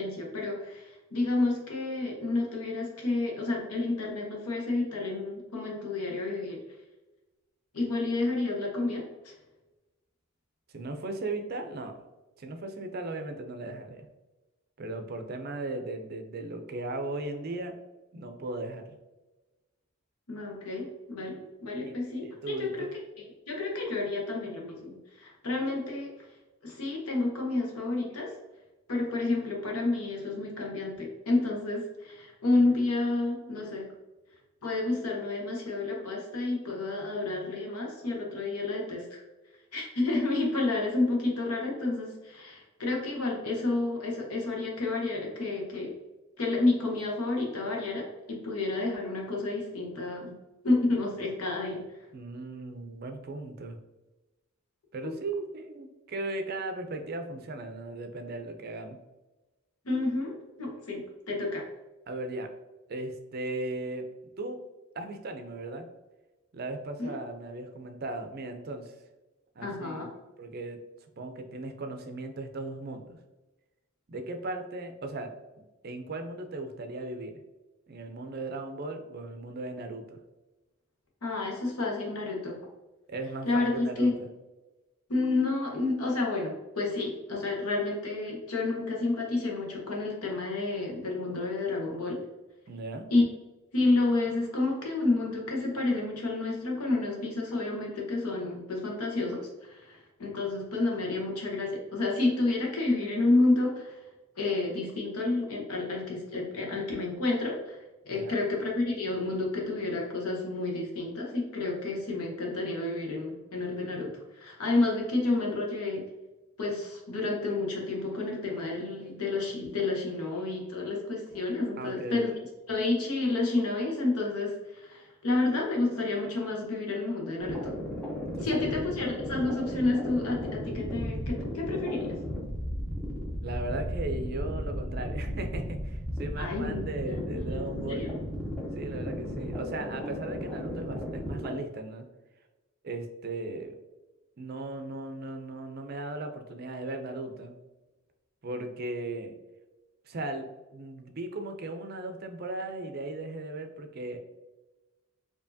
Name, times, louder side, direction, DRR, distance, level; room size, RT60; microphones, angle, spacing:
voice 1, 0.0-6.6 7.7-9.3 20.3-23.0 23.5-26.3 26.6-28.3 28.9-33.9 34.6-39.2 39.7-45.9 46.4-50.3 50.6-51.8 55.0-55.1 59.8-61.7 67.0-67.2 69.6-70.1 81.2-82.6 83.4-84.1 85.1-92.2 93.1-93.2 93.7-104.0 104.4-107.8 108.1-116.0 116.6-122.3 122.7-127.7 128.4-132.2 136.4-138.1, left 2 dB, 90° left, -1 dB, 1.1 m, -30 dB
voice 2, 10.7-11.9 12.4-14.1 14.8-17.7 18.1-19.0 21.8-21.9 22.2-23.0 52.1-53.8 54.9-59.0 62.1-62.5 62.9-64.1 64.4-64.6 64.9-65.8 66.5-69.0 69.6-70.1 70.4-70.8 71.2-73.2 74.1-75.3 75.8-77.3 77.9-80.2 83.1-84.3 92.7-93.1 108.1-108.4 121.8-122.3 128.3-128.7 133.4-138.1 138.7-142.1 142.8-143.7 144.4-147.6 148.4-149.3 150.0-154.2, right 2 dB, 45° right, 6 dB, 0.4 m, -37 dB
sound 1, 127.4-141.5, equal, 5° left, 0.6 m, -35 dB
4.5 x 2.8 x 2.7 m, 1.1 s
head